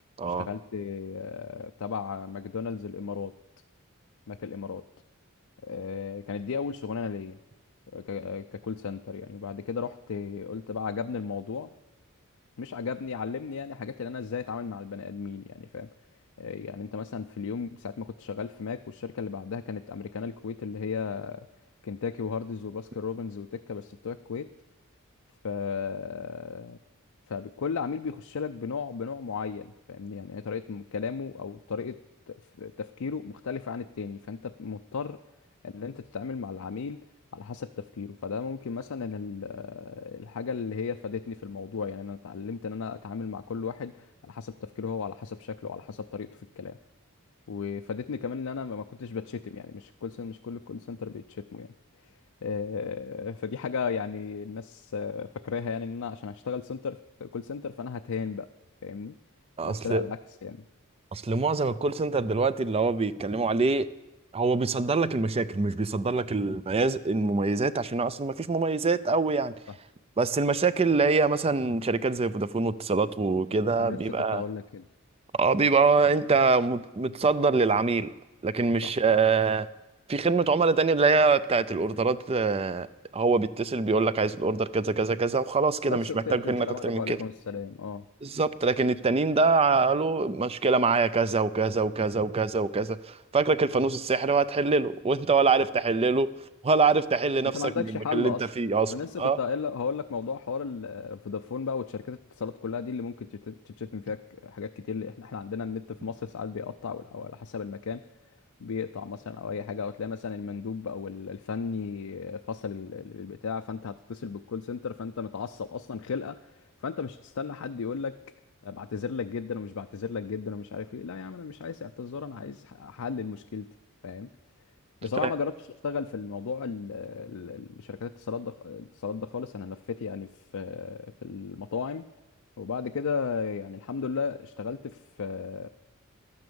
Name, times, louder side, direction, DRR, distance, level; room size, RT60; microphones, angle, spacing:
voice 1, 0.3-3.3 4.3-4.9 5.6-7.4 7.9-11.7 12.6-15.9 16.4-21.5 21.8-24.5 25.4-26.8 27.3-32.0 32.3-35.2 35.6-37.0 37.3-46.8 47.5-51.7 52.4-58.5 58.8-59.2 59.6-60.6 69.7-69.8 73.8-74.8 78.8-78.9 85.9-88.1 97.5-98.5 98.9-108.0 108.6-118.2 118.6-123.7 124.0-124.3 125.0-132.1 132.6-135.7, left 5 dB, 75° left, 7 dB, 0.5 m, -35 dB
voice 2, 59.6-60.0 61.1-63.9 64.3-69.5 70.2-74.4 75.4-78.1 78.4-79.7 80.1-82.9 83.1-86.0 86.3-87.2 88.2-96.3 96.6-98.9 99.2-99.4 125.2-125.3, right 4 dB, 25° right, 16 dB, 0.5 m, -24 dB
12.5 x 9.6 x 6.9 m, 1.1 s
head